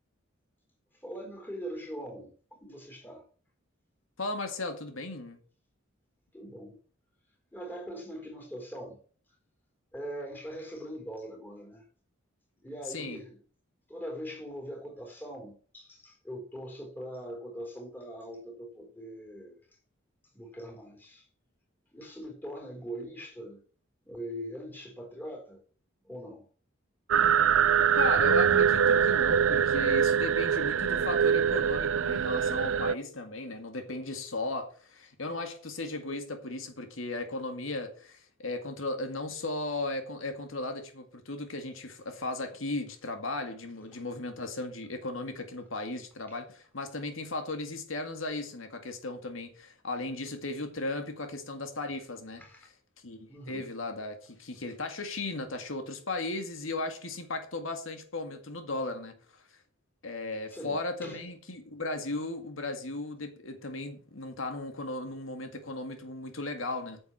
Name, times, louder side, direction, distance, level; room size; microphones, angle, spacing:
voice 1, 1.0-3.3 6.3-6.8 7.5-9.0 9.9-11.8 12.6-13.4 13.9-19.6 20.3-21.3 21.9-23.6 24.1-25.6 26.0-26.5 43.9-44.0 52.4-52.6 53.3-53.7 60.5-61.2, equal, 10° left, 3.9 m, -42 dB
voice 2, 4.2-5.4 12.9-13.2 28.0-52.7 53.0-59.6 60.0-67.0, left 2 dB, 80° left, 2.0 m, -36 dB
sound 1, 27.1-32.9, right 8 dB, 75° right, 0.4 m, -24 dB
9.6 x 7.4 x 7.4 m
head